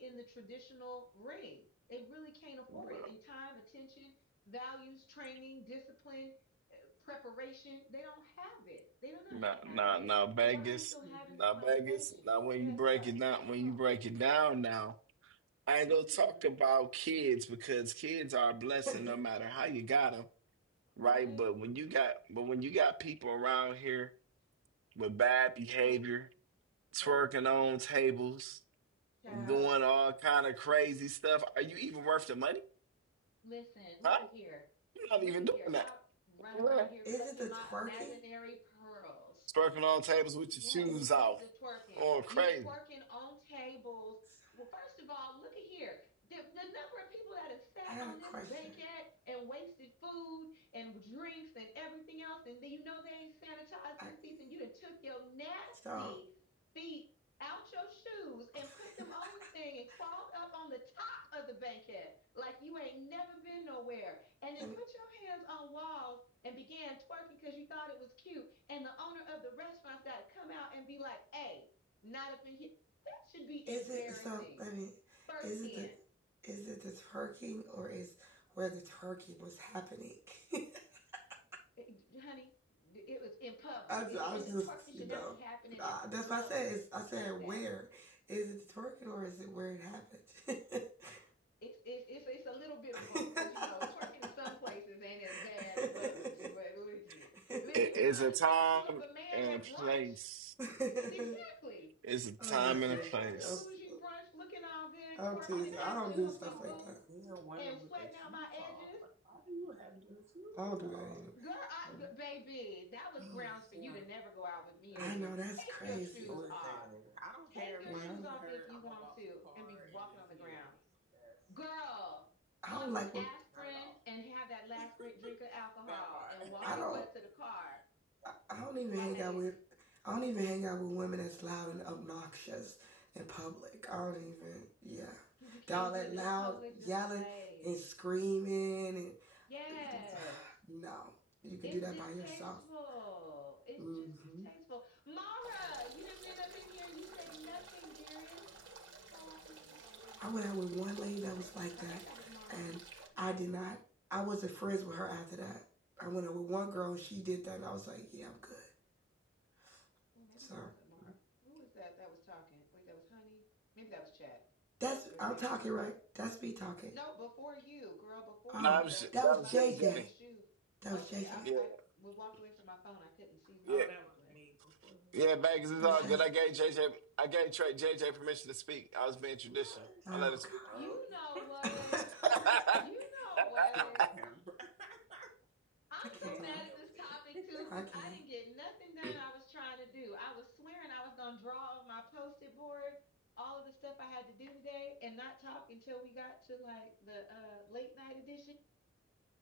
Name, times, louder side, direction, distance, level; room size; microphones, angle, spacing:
voice 1, 0.0-4.1 4.5-6.3 6.7-10.1 10.4-13.1 13.6-13.8 16.0-16.5 19.0-19.1 21.0-21.5 25.8-26.0 27.0-27.2 29.2-29.7 33.4-34.6 35.1-36.0 36.3-39.5 40.5-42.0 42.3-44.2 44.5-56.2 56.7-57.0 57.4-71.7 72.0-72.7 73.0-74.6 75.3-76.0 81.8-82.5 82.8-86.0 86.3-86.7 87.1-87.6 91.6-100.2 101.0-101.9 102.7-106.9 107.6-109.0 111.4-115.3 115.6-116.9 117.5-120.8 121.5-122.3 122.7-127.1 127.4-127.8 128.9-129.4 135.4-137.7 139.5-140.4 141.6-144.1 144.4-148.5 149.1-149.8 151.8-152.6 153.3-153.5 160.2-161.1 161.4-163.4 163.8-164.4 164.8-165.6 166.9-170.5 170.9-171.7 172.0-174.3 176.0-176.1 180.7-182.0 182.8-184.1 185.9-193.0 193.4-198.5, left 1 dB, 50° left, 1.9 m, -49 dB
voice 2, 2.7-3.1 9.3-10.9 11.4-12.0 12.2-14.9 15.7-20.3 21.0-24.1 25.0-26.2 26.9-28.6 29.3-32.6 34.0-34.3 35.0-35.8 36.5-36.9 39.5-41.4 42.0-42.7 97.7-99.0 99.3-100.1 100.4-100.5 102.1-103.4 168.6-169.9 171.4-171.8 173.7-173.9 175.1-179.7 180.1-180.4 182.5-182.8 183.4-183.8, right 6 dB, 90° right, 0.4 m, -32 dB
voice 3, 11.0-11.4 18.9-19.1 29.3-29.6 37.1-38.2 40.9-41.0 47.9-48.5 54.0-54.1 55.8-56.1 59.2-59.5 64.6-64.7 73.7-75.9 76.4-81.2 83.9-85.3 85.8-91.3 92.9-93.9 95.2-96.5 97.5-97.6 100.6-101.4 102.4-103.6 105.2-106.7 110.6-111.3 111.9-112.0 115.0-116.3 117.8-118.3 122.6-123.2 126.6-127.0 128.2-129.5 130.0-136.6 136.8-137.2 137.6-139.5 139.9-141.1 141.4-142.6 143.8-144.5 150.0-153.8 154.1-155.6 156.0-158.7 159.6-159.8 160.4-160.7 161.0-161.1 164.8-166.9 168.5-170.1 170.8-171.5 175.8-176.2 180.1-180.8 181.6-182.5 186.4-186.6 187.7-188.2 189.0-189.1, right 2 dB, 15° right, 2.3 m, -42 dB
voice 4, 105.5-106.8 107.1-108.9 109.2-111.4 113.2-114.0 114.9-115.1 116.3-119.2 119.4-120.8 121.1-121.4 123.5-124.0 124.7-125.4 125.9-126.8 128.2-128.3 173.7-175.2 179.4-181.1 181.3-181.7 183.7-185.3 186.2-187.7, right 2 dB, 35° right, 1.4 m, -52 dB
sound 1, 145.4-153.1, right 3 dB, 70° right, 1.7 m, -54 dB
9.5 x 6.6 x 3.1 m
head